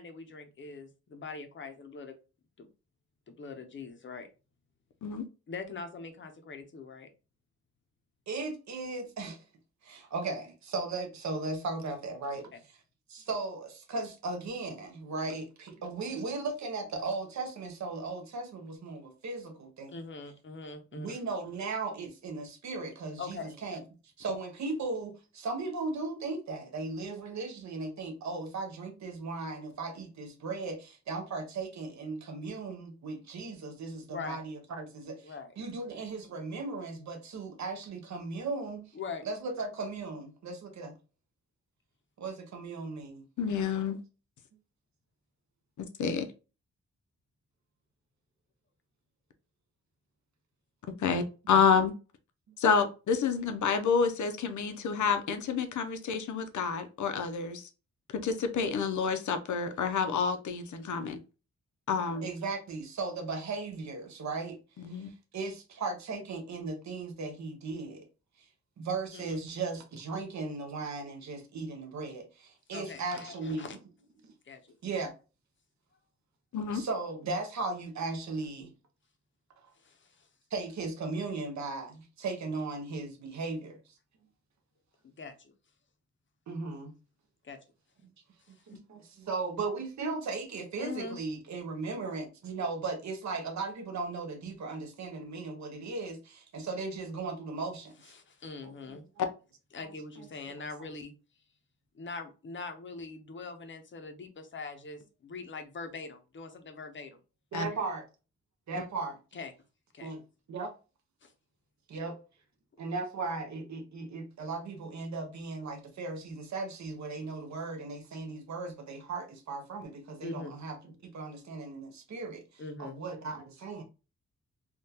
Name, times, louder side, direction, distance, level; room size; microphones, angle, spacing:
voice 1, 0.0-2.1 2.6-2.7 3.3-4.3 5.5-7.1 12.5-12.6 19.9-21.1 23.2-23.5 34.0-34.4 35.2-35.5 38.9-39.3 69.1-69.4 72.7-73.8 74.5-74.8 79.8-80.3 85.2-85.5 87.4-87.6 90.8-91.2 98.1-99.0 99.7-101.1 101.9-107.2 109.3-109.5 109.9-110.1 111.2-111.3 120.2-120.5 122.6-123.0, left 4 dB, 40° left, 0.5 m, -42 dB
voice 2, 8.3-9.4 9.8-12.5 13.1-20.0 20.9-23.8 24.2-39.0 39.2-41.0 42.2-43.2 52.5-52.6 62.2-64.6 64.9-68.1 68.4-68.5 68.8-73.7 74.2-74.3 74.8-75.1 76.7-78.7 80.5-83.8 86.5-86.9 88.5-98.1 98.6-99.0 99.8-100.3 107.5-108.1 108.7-109.2 110.0-110.2 110.5-110.7 111.9-112.2 112.8-123.8, right 3 dB, 70° right, 0.7 m, -37 dB
voice 3, 43.4-44.0 45.8-46.3 51.0-51.9 52.6-57.7 58.1-61.2 61.9-62.3 64.9-65.1 76.5-76.9 99.2-99.3 107.5-107.7, left 6 dB, 85° left, 0.6 m, -29 dB
3.5 x 2.2 x 2.7 m
wide cardioid pair, 175°, 29 cm